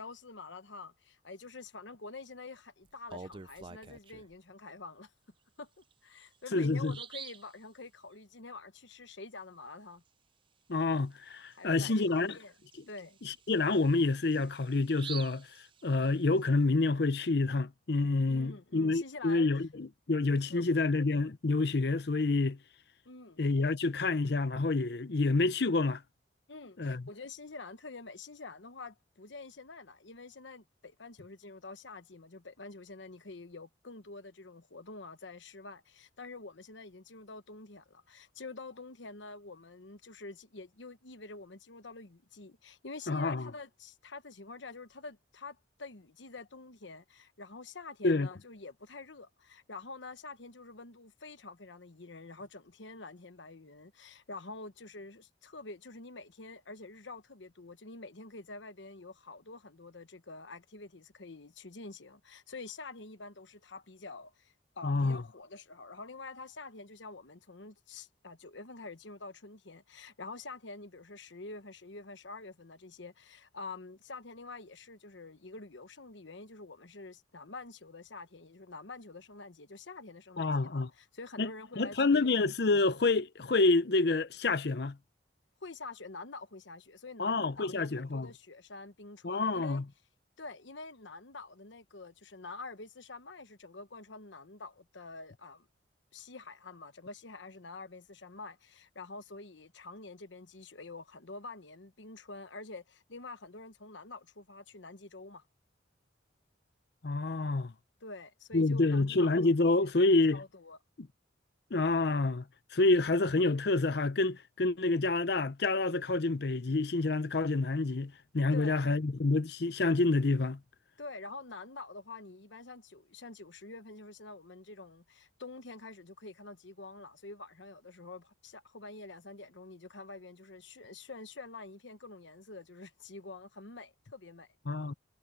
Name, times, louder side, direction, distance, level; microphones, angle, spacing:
voice 1, 0.0-5.1 5.6-10.0 11.5-12.5 12.9-13.2 18.3-19.5 20.5-20.9 23.0-23.4 26.5-82.3 85.6-89.8 90.4-95.7 96.1-105.4 108.0-109.5 110.0-110.8 118.5-118.8 121.0-134.5, left 3 dB, 75° left, 1.2 m, -47 dB
Bird vocalization bird call bird song, 2.9-4.3 5.8-5.9 6.3-6.4 6.8-7.5 11.0-11.1 11.5-11.6 12.2-16.4, right 6 dB, 25° right, 0.5 m, -48 dB
voice 2, 6.5-7.0 10.7-12.4 13.2-15.5 15.8-22.6 23.4-26.0 26.8-27.0 43.1-43.5 48.0-48.3 64.8-65.2 80.4-80.9 81.4-81.5 81.8-85.0 87.2-88.3 89.2-89.8 107.0-107.7 108.5-110.4 111.7-112.4 112.7-120.6 134.7-134.9, left 3 dB, 55° left, 0.7 m, -28 dB
head